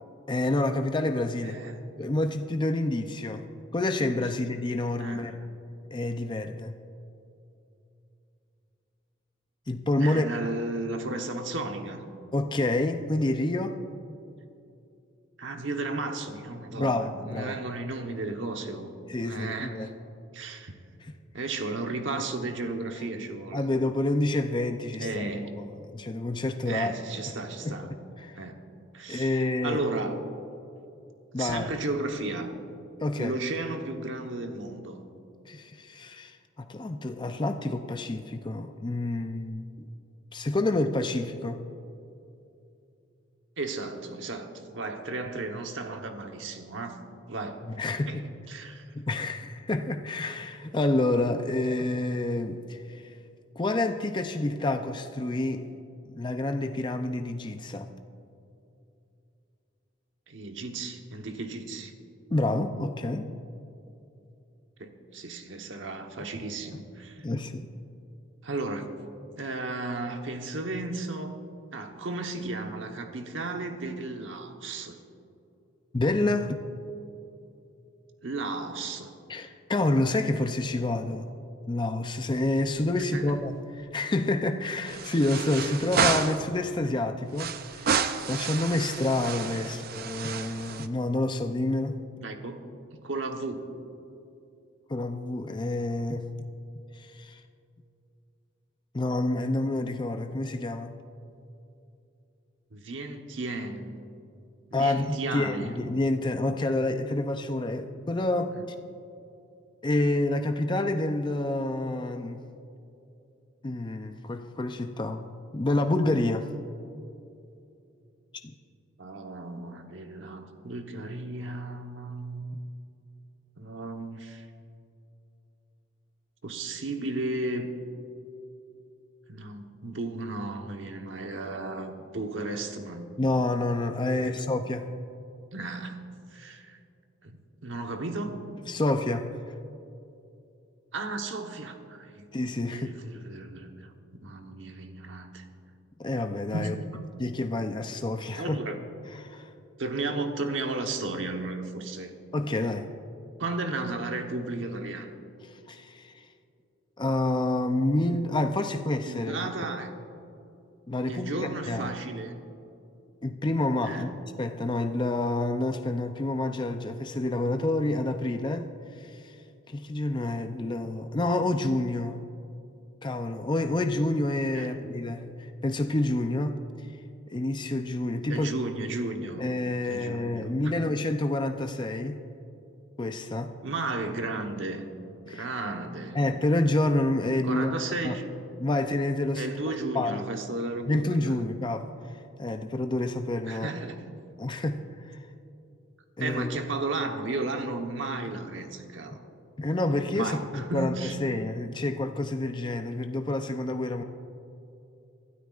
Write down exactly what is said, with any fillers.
Eh, no, la capitale è Brasile. Eh, mo ti, ti do un indizio. Cosa c'è in Brasile di Eh, enorme e di verde? Il eh, polmone. la, la foresta amazzonica. Ok, quindi Rio? Ah, Rio delle Amazzoni, oh, Madonna, Bravo, non mi bravo. vengono i nomi delle cose. Oh. Sì, sì, Eh, vabbè. eh, ci vuole un ripasso di geografia, ci vuole. Vabbè, dopo le undici e venti ci sta, Eh, dopo, cioè dopo un certo eh, orario. ci sta, ci sta. Eh. E... Allora, Vai. sempre geografia. Ok. L'oceano più grande del mondo. Atlanto- Atlantico o Pacifico? Mm, secondo me il Pacifico. Esatto, esatto. Vai, tre a tre, non stiamo andando malissimo, eh? Vai. Allora, eh, quale antica civiltà costruì la grande piramide di Giza? Gli egizi, gli antichi egizi. Bravo, ok. Eh, sì, sì, questo era facilissimo. Eh sì. Allora, eh, penso, penso. Ah, come si chiama la capitale del Laos? Del... Laos. Cavolo, lo sai che forse ci vado? Laos, se, su dove si trova? Sì, lo so, si trova nel sud-est asiatico. Ma c'è un nome strano adesso. Eh, no, non lo so, dimmelo. Ecco, con la V. Con la V. eh, No, non me non me lo ricordo, come si chiama? Vientiane. Ah, Vientiane. niente, niente. Ok, allora te ne faccio una. Eh, Cosa è la capitale del... mm, qual- quale città? Della Bulgaria. Ah, della Bulgaria. Um, possibile. No, Bu- no, non mi viene mai. eh, Bucarest, ma. No, no, no, è Sofia. Ah, non ho capito? Sofia. Ah, Sofia. Sì, sì. È vero, è vero, è vero, è vero, è vero. Mamma mia, che ignorante. E vabbè, dai, chi è che vai a Sofia? Allora, torniamo, torniamo alla storia, allora, che forse. Ok, dai. Quando è nata la Repubblica Italiana? Uh, mil- ah, forse può essere Data è- la il Repubblica giorno è Italiana. facile. Il primo maggio, Eh? aspetta, no, il, no, aspetta, no, il primo maggio è la festa dei lavoratori, ad aprile. Che, che giorno è? Il, no, o giugno. Cavolo, o è, o è giugno o è Eh? aprile. Penso più giugno. Inizio giugno, È tipo giugno, è giugno, è eh, giugno. millenovecentoquarantasei, questa. Ma che grande, Eh, grande. però il giorno non- è il... quarantasei no, vai, tenete lo è il due giugno, la sparo. festa della ventuno giugno, Repubblica. cavolo. Eh, però dovrei saperlo. Eh, ma ha Eh, chiappato l'anno, io l'anno mai l'avrei azzeccato. eh no, perché io Vai. sapevo il quarantasei, eh, c'è qualcosa del genere, per- dopo la seconda guerra mondiale.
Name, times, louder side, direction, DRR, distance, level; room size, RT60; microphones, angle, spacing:
voice 1, 0.3-1.6 2.0-3.4 3.7-5.3 5.9-6.8 9.7-10.3 12.3-13.8 16.7-17.6 19.1-19.9 21.0-21.1 23.5-25.1 25.9-26.9 27.6-28.3 29.1-29.8 31.3-31.7 33.0-33.3 35.4-39.9 40.3-41.6 47.7-48.3 48.9-53.2 53.6-55.7 56.1-57.9 62.3-63.3 67.2-67.7 75.9-76.6 79.3-81.3 81.6-92.0 94.9-96.3 97.0-97.4 98.9-100.9 104.7-108.6 109.8-112.4 113.6-116.5 118.4-118.5 133.2-134.9 138.7-139.3 142.3-143.0 146.0-146.7 147.2-148.6 149.1-149.5 152.3-152.9 155.7-156.3 157.0-159.5 160.9-161.9 163.2-164.1 164.4-168.7 169.0-169.3 169.7-172.3 173.0-176.6 177.3-178.5 179.4-182.2 183.0-183.6 185.3-185.5 186.1-187.7 188.0-188.1 188.6-189.5 189.9-190.2 190.9-193.7 194.4-195.2 196.2-196.6 199.6-204.0, left 2 dB, 25° left, 6 dB, 0.5 m, -28 dB
voice 2, 1.4-1.8 4.3-4.4 5.0-5.4 10.0-12.0 15.4-18.9 19.2-19.9 20.3-20.8 21.3-23.7 25.0-25.5 26.7-27.9 28.4-28.6 28.9-30.2 31.4-32.6 33.2-35.0 43.6-47.0 47.3-47.6 48.1-48.8 60.3-61.9 64.8-67.2 68.4-68.9 69.4-71.4 71.7-75.0 78.2-79.2 83.1-83.4 89.5-89.7 92.2-93.7 102.7-104.0 104.8-105.7 108.5-108.6 119.0-122.4 123.6-124.5 126.4-127.7 129.3-133.1 134.1-134.4 135.5-136.0 136.3-136.8 137.2-137.4 137.6-138.4 140.9-142.3 142.7-143.9 144.2-145.4 146.5-147.0 148.4-148.8 149.8-152.1 153.4-155.1 159.1-159.9 161.1-162.4 163.8-164.3 174.5-174.8 178.3-179.4 179.8-180.9 183.6-184.9 185.2-186.2 187.4-188.3 189.4-191.3 193.4-194.1 196.2-199.2 200.1-201.2, right 2 dB, 70° right, 5 dB, 1.1 m, -34 dB
sound 1, 82.3-83.0 83.3-83.4 84.9-86.5 87.3-90.9, right 6 dB, 50° right, 0.5 m, -30 dB
24.5 x 12.5 x 2.5 m, 2.7 s
head